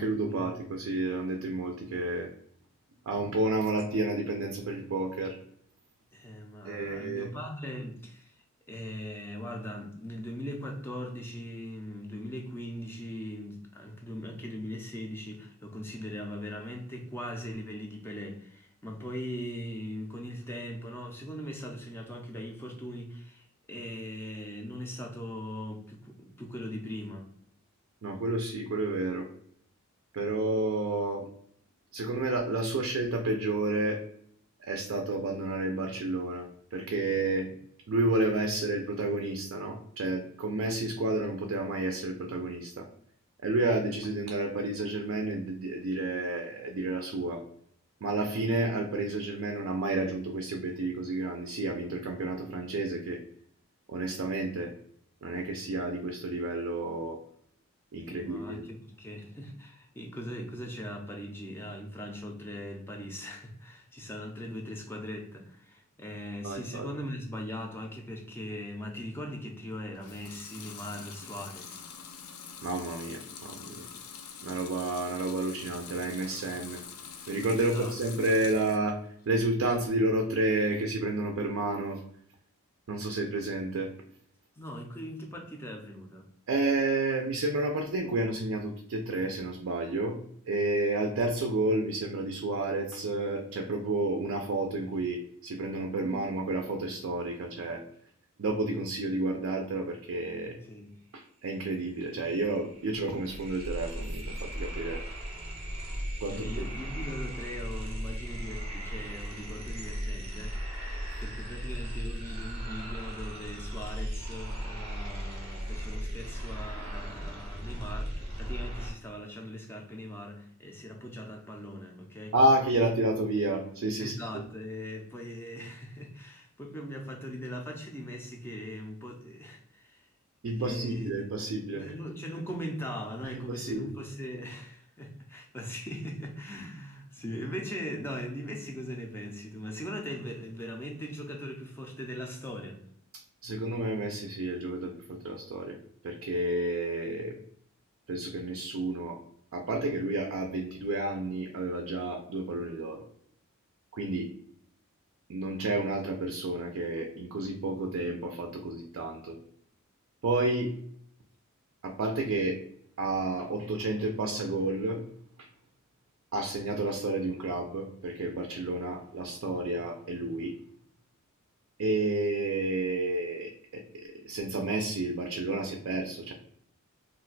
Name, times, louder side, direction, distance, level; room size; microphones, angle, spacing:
voice 1, 0.0-2.3 3.1-5.4 6.6-7.3 28.0-29.3 30.1-31.3 31.9-34.0 34.7-37.4 37.9-42.9 43.4-47.4 48.0-53.2 53.9-54.7 55.2-57.2 57.9-58.6 66.4-66.9 72.6-73.9 74.4-76.8 77.3-79.0 79.3-82.0 82.9-83.9 86.5-90.2 90.5-97.8 98.4-100.6 101.1-105.0 106.2-106.7 122.3-124.4 130.4-131.8 133.2-133.9 143.1-145.8 146.0-147.4 148.1-149.2 149.5-153.0 153.9-154.3 155.3-159.4 160.2-160.7 161.8-162.6 163.0-165.0 165.4-165.5 166.3-170.5 171.8-176.3, right 2 dB, 65° right, 0.4 m, -30 dB
voice 2, 6.1-27.3 37.1-37.2 58.0-71.8 77.6-77.9 84.6-86.3 100.7-101.0 106.3-110.6 111.2-122.3 124.0-130.1 130.6-142.8, equal, 10° left, 0.4 m, -40 dB
Water tap faucet / Sink (filling or washing) / Liquid, 70.0-78.9 79.3-80.0, left 6 dB, 90° left, 0.5 m, -45 dB
sound 1, 101.9-102.0 102.2-118.9, equal, 25° right, 0.7 m, -37 dB
2.5 x 2.2 x 3.9 m
head